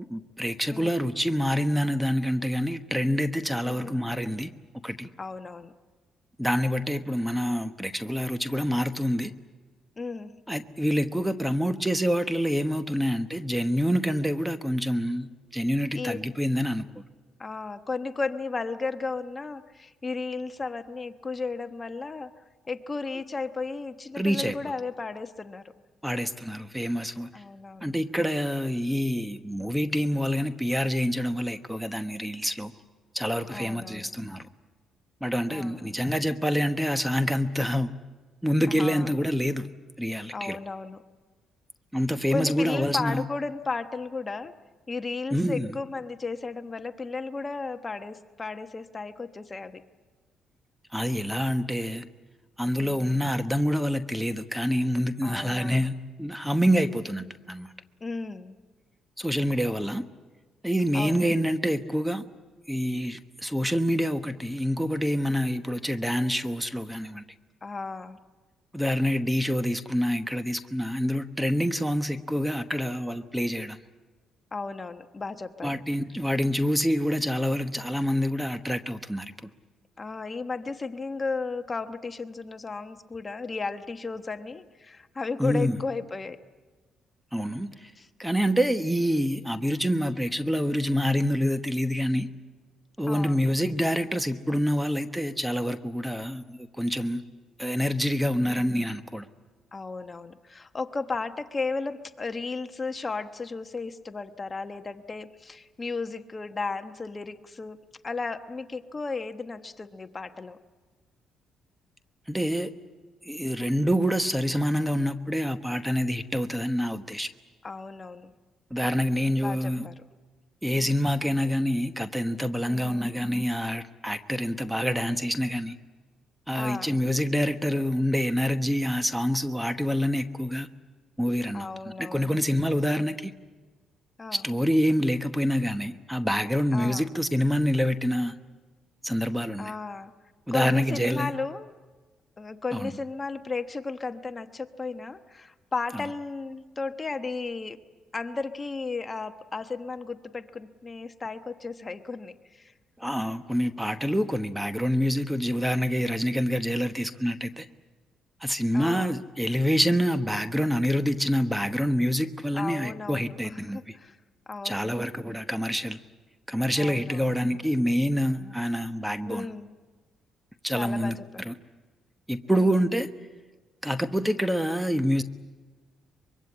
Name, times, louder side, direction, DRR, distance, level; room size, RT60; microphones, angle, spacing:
voice 1, 0.0-4.5 4.8-5.1 6.4-9.3 10.5-17.0 24.2-24.5 26.0-27.4 27.8-32.7 33.1-34.5 35.2-37.9 38.4-39.7 40.0-40.6 41.9-43.2 45.3-45.7 50.9-52.0 52.6-55.9 56.2-57.7 59.2-60.0 60.6-62.3 62.7-67.2 68.7-73.8 75.6-79.5 85.4-85.8 87.3-87.9 88.2-92.3 93.0-97.2 97.6-99.3 112.3-112.7 113.2-117.3 118.7-119.9 120.6-125.8 126.5-130.7 131.2-131.7 132.0-133.3 134.3-138.4 139.0-139.7 140.5-141.3 142.7-142.9 145.9-146.0 153.0-157.7 158.4-163.8 164.6-166.0 166.5-169.5 170.6-171.5 172.3-173.1 173.8-175.2, equal, 5° right, 10 dB, 1.1 m, -26 dB
voice 2, 3.6-4.0 5.2-5.7 10.0-10.4 15.9-16.2 17.4-22.3 22.6-25.7 27.3-27.9 33.5-34.1 35.5-35.9 38.7-39.1 40.3-41.0 42.3-44.5 44.9-49.8 52.8-53.2 55.2-55.9 58.0-58.6 60.9-61.3 67.6-68.2 74.5-75.8 80.0-86.4 88.0-88.1 93.1-93.4 98.4-98.7 99.7-110.6 117.6-118.3 119.4-119.9 120.7-121.0 122.6-123.1 126.5-127.0 131.5-132.3 134.2-134.5 136.7-137.1 139.6-140.1 140.5-141.7 142.4-147.8 148.1-152.7 158.7-159.2 162.5-164.2 164.5-164.9 166.8-167.3 169.3-169.8 170.7-171.4 172.5-172.8, left 4 dB, 30° left, 9 dB, 1.1 m, -34 dB
24.0 x 23.0 x 8.6 m, 1.3 s
cardioid pair, 90°, 0 cm